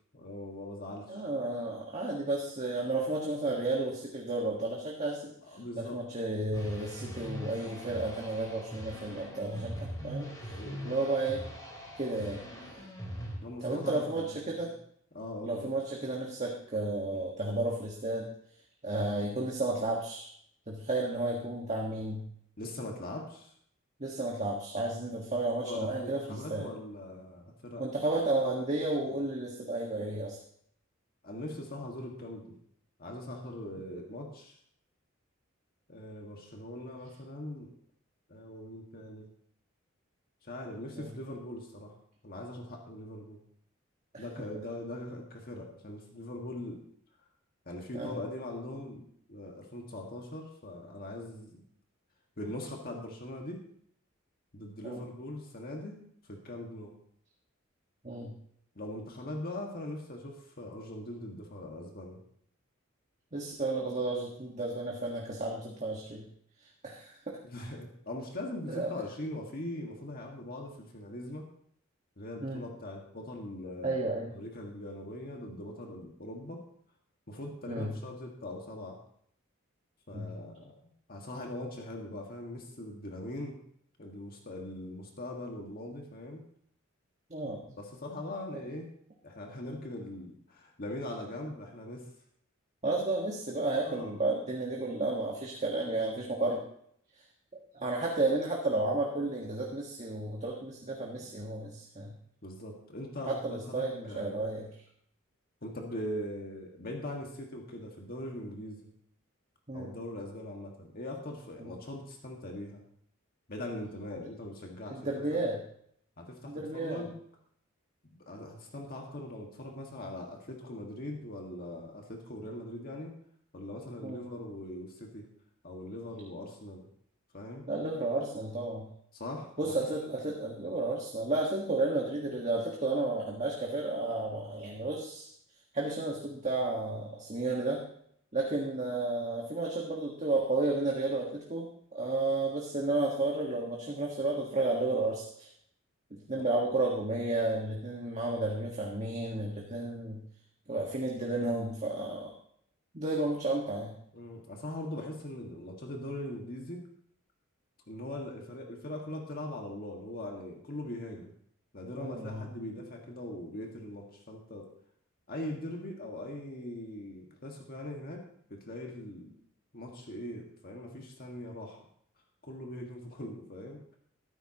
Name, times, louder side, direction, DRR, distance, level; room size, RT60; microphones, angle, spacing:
voice 1, 0.1-1.2 1.6-1.7 5.4-6.0 10.5-10.9 13.4-14.7 15.1-15.7 22.6-23.5 25.6-27.8 31.2-32.6 33.0-34.6 35.9-37.7 38.3-39.3 40.4-42.0 42.2-43.4 44.2-46.8 47.7-51.6 52.4-53.6 54.5-56.9 58.8-62.2 67.4-71.5 72.2-74.0 74.3-76.6 77.3-79.0 80.1-80.7 81.1-83.6 84.0-86.4 87.8-88.9 89.2-92.1 93.8-94.2 101.2-101.3 102.4-104.5 105.6-108.9 109.7-112.8 113.5-115.5 116.2-117.1 118.2-123.1 123.5-125.3 125.6-126.9 127.3-127.6 129.1-130.2 146.4-146.5 154.1-156.8 157.9-161.3 161.7-164.7 165.3-168.2 168.5-169.3 169.7-171.8 172.4-173.8, left 1 dB, 45° left, 0 dB, 1.8 m, -41 dB
voice 2, 1.1-10.6 10.8-11.4 12.0-12.5 13.6-14.7 15.4-18.3 18.8-20.3 20.7-22.3 24.0-26.7 27.8-30.4 41.0-41.1 44.1-44.2 47.9-48.1 54.8-55.0 58.0-58.3 63.3-66.2 66.8-67.2 68.7-68.9 72.4-72.6 73.8-74.3 77.7-78.0 80.1-80.4 87.3-87.6 92.8-96.6 97.7-102.1 103.3-104.7 109.7-109.9 111.6-111.7 114.9-115.6 116.5-117.0 124.0-124.2 127.7-128.9 129.6-135.3 135.7-137.8 138.3-145.5 146.3-150.2 150.7-152.3 152.9-154.0 162.0-162.5, right 2 dB, 35° right, -2 dB, 1.6 m, -32 dB
sound 1, 6.5-13.4, equal, 20° left, 4.1 m, -42 dB
14.0 x 13.0 x 3.0 m, 0.66 s
head